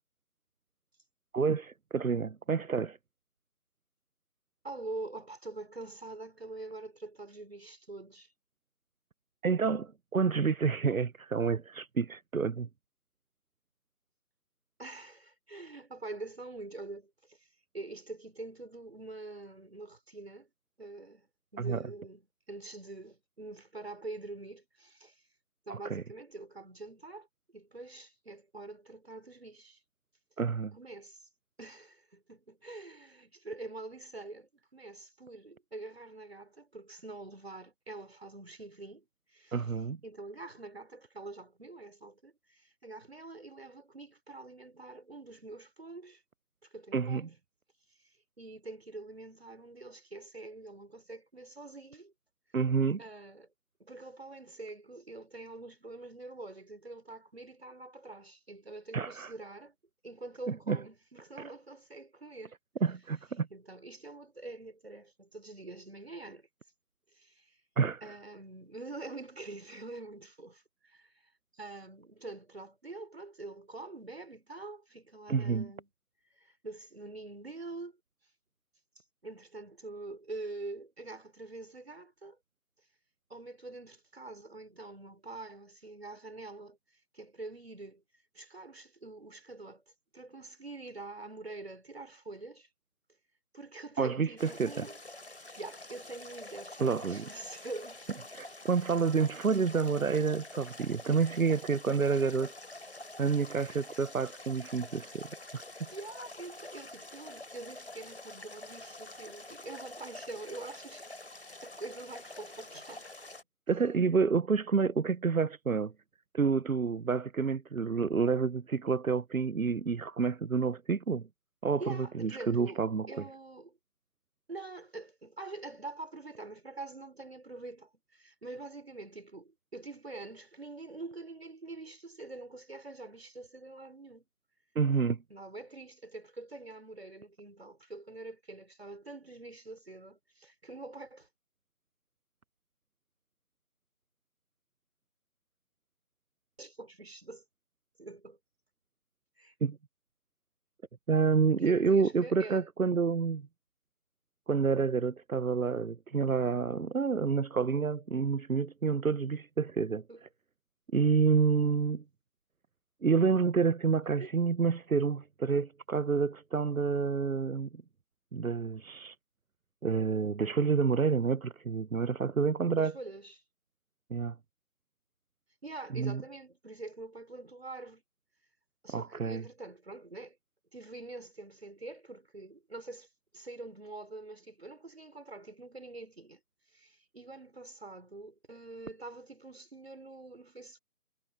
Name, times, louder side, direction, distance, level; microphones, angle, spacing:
voice 1, 1.3-3.0 9.4-12.7 21.6-21.8 25.7-26.0 30.4-30.8 39.5-40.0 46.9-47.3 52.5-53.0 58.9-59.3 60.5-60.8 62.8-63.5 67.8-68.0 75.3-75.7 94.0-94.9 96.8-97.2 98.3-102.5 103.2-105.9 113.7-115.9 116.3-121.3 121.6-123.2 134.8-135.2 149.6-149.8 151.1-153.5 154.5-160.0 160.9-162.0 163.0-167.7 168.3-169.2 169.8-172.9 174.1-174.4 175.9-176.2 178.9-179.4, right 5 dB, 65° right, 0.8 m, -29 dB
voice 2, 4.6-8.3 14.8-17.5 17.7-20.5 20.8-25.2 25.7-27.3 27.5-29.8 30.7-31.3 31.6-39.7 40.0-46.2 46.6-47.3 48.4-52.1 53.0-53.5 53.8-59.7 60.0-62.6 63.5-66.5 67.1-67.5 68.0-71.1 71.5-75.9 76.4-78.0 79.2-82.4 83.3-86.8 87.1-88.0 88.3-89.8 90.1-92.7 93.5-95.0 95.6-98.1 101.1-101.4 103.5-103.9 105.9-111.1 111.6-113.1 121.8-123.8 124.5-134.2 135.3-141.3 146.6-147.4 148.0-148.4 149.4-149.5 151.6-152.7 160.1-160.2 164.2-164.3 172.8-173.3 175.6-178.0 178.8-180.4 180.7-183.1 183.3-186.4 186.7-190.8, right 2 dB, 45° right, 4.8 m, -45 dB
sound 1, 94.4-113.4, left 2 dB, 45° left, 3.6 m, -47 dB
figure-of-eight pair, 180°, 45 cm